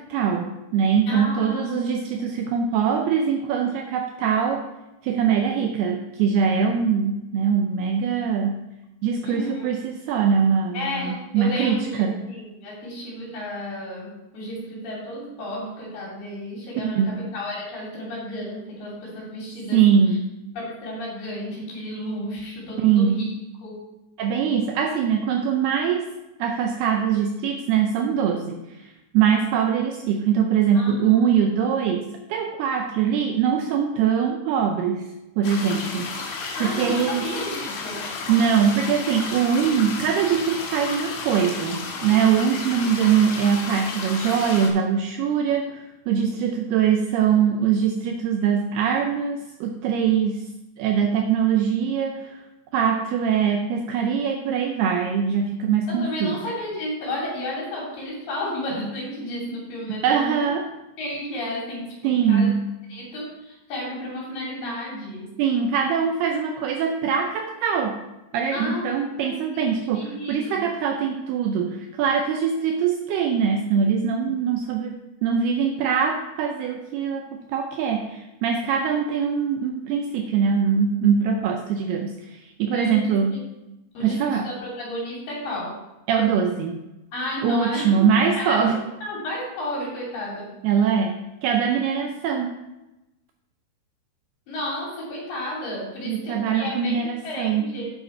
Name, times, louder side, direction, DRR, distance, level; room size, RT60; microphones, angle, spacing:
voice 1, 0.0-4.6 5.0-8.6 9.0-12.2 16.8-17.2 19.7-20.4 22.8-23.3 24.2-26.1 26.4-35.1 35.4-37.2 38.0-50.5 50.8-52.4 52.7-56.4 59.9-60.7 62.0-62.6 65.4-68.0 68.3-74.9 75.2-77.2 77.5-83.4 84.0-84.5 86.1-86.8 87.4-88.8 90.6-92.5 96.1-97.7, right 7 dB, 80° right, 3 dB, 2.3 m, -22 dB
voice 2, 1.1-1.9 9.2-9.7 10.7-19.8 20.5-23.3 23.6-23.8 30.7-31.5 36.6-38.0 55.9-60.3 61.0-62.5 62.9-65.3 68.5-68.8 69.2-69.7 69.9-70.7 82.7-83.4 83.9-85.7 87.1-88.0 88.4-90.5 94.5-97.9, left 1 dB, 55° left, -4 dB, 4.2 m, -32 dB
sound 1, 35.4-44.7, left 4 dB, 85° left, 4.0 m, -33 dB
9.2 x 7.6 x 4.3 m, 0.96 s
omnidirectional pair, 5.2 m